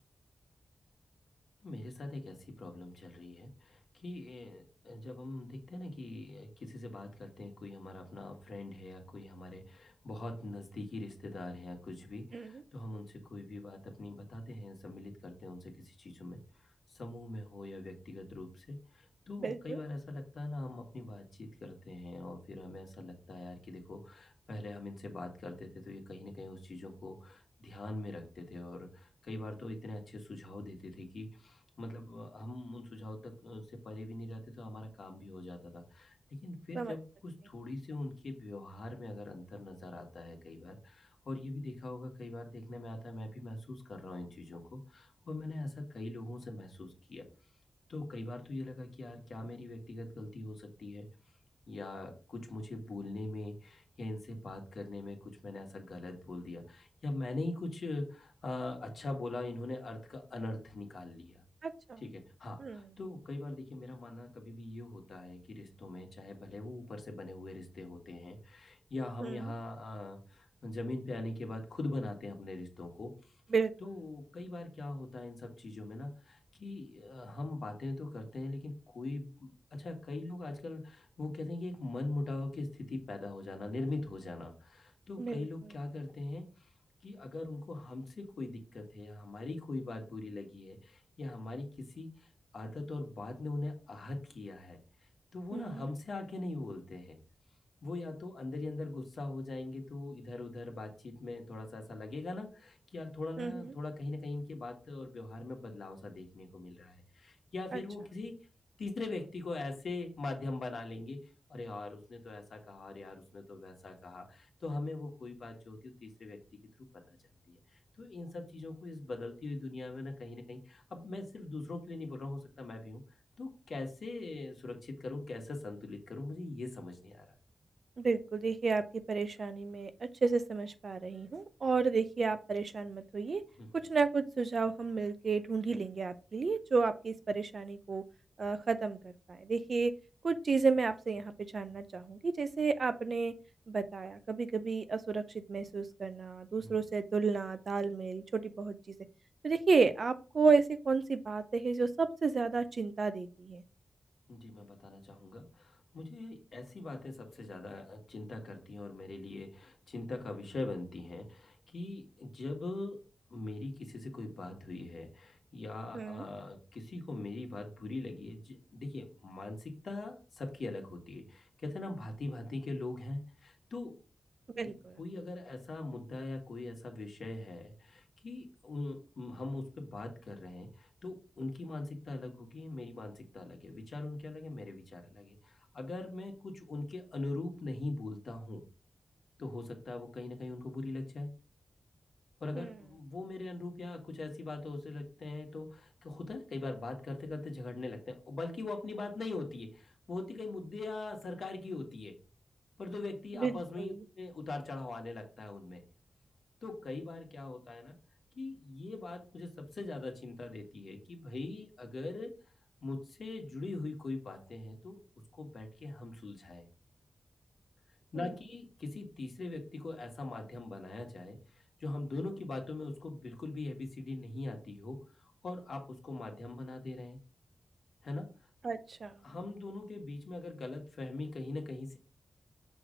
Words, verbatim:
मेरे साथ एक ऐसी प्रॉब्लम चल रही है कि अ, जब हम देखते हैं ना कि किसी से बात करते हैं, कोई हमारा अपना फ्रेंड है या कोई हमारे बहुत नज़दीकी रिश्तेदार हैं या कुछ भी, हुँ, तो हम उनसे कोई भी बात अपनी बताते हैं, सम्मिलित करते हैं उनसे किसी चीज़ों में, समूह में हो या व्यक्तिगत रूप से। तो कई बिल्कुल। बार ऐसा लगता है ना, हम अपनी बातचीत करते हैं और फिर हमें ऐसा लगता है यार कि देखो, पहले हम इनसे बात करते थे तो ये कहीं न कहीं उस चीज़ों को ध्यान में रखते थे और कई बार तो इतने अच्छे सुझाव देते थे कि मतलब अ, हम उन सुझाव तक अ, से परे भी नहीं जाते तो हमारा काम भी हो जाता था। लेकिन फिर समझ जब कुछ सकती हूँ। थोड़ी-सी उनके व्यवहार में अगर अंतर नज़र आता है कई बार, और ये भी देखा होगा कई बार देखने में आता है, मैं भी महसूस कर रहा हूँ इन चीज़ों को और मैंने ऐसा कई लोगों से महसूस किया। तो कई बार तो ये लगा कि यार क्या मेरी व्यक्तिगत गलती हो सकती है? या कुछ मुझे बोलने में या इनसे बात करने में कुछ मैंने ऐसा गलत बोल दिया या मैंने ही कुछ अ, अच्छा बोला, इन्होंने अर्थ का अनर्थ निकाल लिया। अच्छा। ठीक है, हाँ, हुँ, तो कई बार देखिए मेरा मानना कभी भी ये होता है कि रिश्तों में चाहे भले वो ऊपर से बने हुए रिश्ते होते हैं या हम हुँ, यहाँ अ, ज़मीन पे आने के बाद खुद बनाते हैं अपने रिश्तों को, बिल्कुल। तो कई बार क्या होता है इन सब चीज़ों में ना कि अ, हम बातें तो करते हैं लेकिन कोई अच्छा कई लोग आजकल वो कहते हैं कि एक मनमुटाव की स्थिति पैदा हो जाना, निर्मित हो जाना। तो कई लोग बिल्कुल। क्या करते हैं कि अगर उनको हमसे कोई दिक्कत है या हमारी कोई बात बुरी लगी है या हमारी किसी आदत और बात ने उन्हें आहत किया है, तो वो ना हुँ, हमसे आके नहीं बोलते हैं। वो या तो अंदर ही अंदर गुस्सा हो जाएँगे, तो इधर-उधर बातचीत में थोड़ा-सा ऐसा लगेगा ना कि यार थोड़ा हुँ, ना हुँ। थोड़ा कहीं न कहीं इनकी बात और व्यवहार में बदलाव-सा देखने को मिल रहा है। या फिर वो अच्छा। किसी तीसरे व्यक्ति को ऐसे माध्यम बना लेंगे, अरे यार उसने तो ऐसा कहा, अरे यार उसने तो वैसा कहा। तो हमें वो कोई बात जो होती है वो तीसरे व्यक्ति के थ्रू पता चलती है। तो इन सब चीज़ों को इस बदलती हुई दुनिया में ना कहीं न कहीं, अब मैं सिर्फ़ दूसरों के लिए नहीं बोल रहा हूँ, हो सकता है मैं भी हूँ। तो कैसे सुरक्षित करूँ, कैसे संतुलित करूँ, मुझे ये समझ नहीं आ रहा। बिल्कुल, देखिए आपकी परेशानी मैं अच्छे से समझ पा रही हूँ और देखिए आप परेशान मत होइए, हुँ, कुछ ना कुछ सुझाव हम मिलके ढूँढ ही लेंगे आपके लिए जो आपकी इस परेशानी को अ, ख़त्म कर पाएँ। देखिए, कुछ चीज़ें मैं आपसे यहाँ पे जानना चाहूँगी, जैसे आपने बताया कभी-कभी असुरक्षित महसूस करना, हुँ। दूसरों से तुलना, तालमेल, छोटी-बहुत चीज़ें। तो देखिए, आपको ऐसी कौन-सी बातें हैं जो सबसे ज़्यादा चिंता देती हैं? जी, मैं बताना चाहूँगा। मुझे ऐसी बातें सबसे ज़्यादा अ, चिंता करती हैं और मेरे लिए चिंता का विषय बनती हैं कि जब मेरी किसी से कोई बात हुई है या हुँ, अ, किसी को मेरी बात बुरी लगी है, ज देखिए मानसिकता सबकी अलग होती है। कहते हैं ना, भाँति-भाँति के लोग हैं। तो बिल्कुल। कोई अगर ऐसा मुद्दा या कोई ऐसा विषय है कि उन हम उस पे बात कर रहे हैं, तो उनकी मानसिकता अलग होगी, मेरी मानसिकता अलग है, विचार उनके अलग है, मेरे विचार अलग है। अगर मैं कुछ उनके अनुरूप नहीं बोलता हूँ, तो हो सकता है वो कहीं न कहीं उनको बुरी लग जाए। और अगर हुँ, वो मेरे अनुरूप या कुछ ऐसी बातों से लगते हैं, तो क्या होता है ना, कई बार बात करते-करते झगड़ने लगते हैं, बल्कि वो अपनी बात नहीं होती है, वो होती कई मुद्दे या सरकार की होती है, पर दो व्यक्ति आपस में बिल्कुल। ही उतार-चढ़ाव आने लगता है उनमें। तो कई बार क्या होता है ना कि ये बात मुझे सबसे ज़्यादा चिंता देती है कि भई अगर मुझसे जुड़ी हुई कोई बातें हैं, तो उसको बैठ के हम सुलझाएँ। ना हुँ, कि किसी तीसरे व्यक्ति को ऐसा माध्यम बनाया जाए, जो हम दोनों की बातों में उसको बिल्कुल भी एबीसीडी नहीं आती हो और आप उसको माध्यम बना दे रहे हैं, है ना? अच्छा। हम दोनों के बीच में अगर गलतफ़हमी कहीं न कहीं से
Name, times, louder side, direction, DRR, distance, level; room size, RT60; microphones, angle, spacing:
voice 1, 1.6-36.2 36.4-47.3 47.9-51.0 51.7-61.4 62.0-73.1 73.8-86.7 87.0-94.8 95.3-97.2 97.8-108.4 108.8-111.2 111.5-116.4 117.1-117.2 117.5-123.0 123.4-127.3 133.6-133.7 146.6-146.8 154.3-163.0 163.3-173.9 174.6-188.6 189.4-191.3 192.4-202.1 202.8-205.8 206.6-207.9 208.3-212.3 212.8-215.0 215.3-216.7 218.1-225.0 225.4-227.2 228.0-228.5 229.2-232.0, left 2 dB, 60° left, 3 dB, 1.4 m, -42 dB
voice 2, 19.4-19.8 36.7-36.9 61.6-62.0 62.6-62.8 69.2-69.4 73.5-73.7 85.2-85.4 95.5-95.9 103.4-103.6 107.7-107.8 128.0-133.4 133.9-138.0 138.4-139.9 140.2-143.3 143.7-149.0 149.4-153.6 165.9-166.2 174.6-174.9 192.6-192.7 203.4-203.5 203.8-203.9 218.2-218.3 228.6-229.2, right 4 dB, 50° right, 12 dB, 0.5 m, -32 dB
6.2 x 3.2 x 4.9 m, 0.36 s
wide cardioid pair, 150°, 0 cm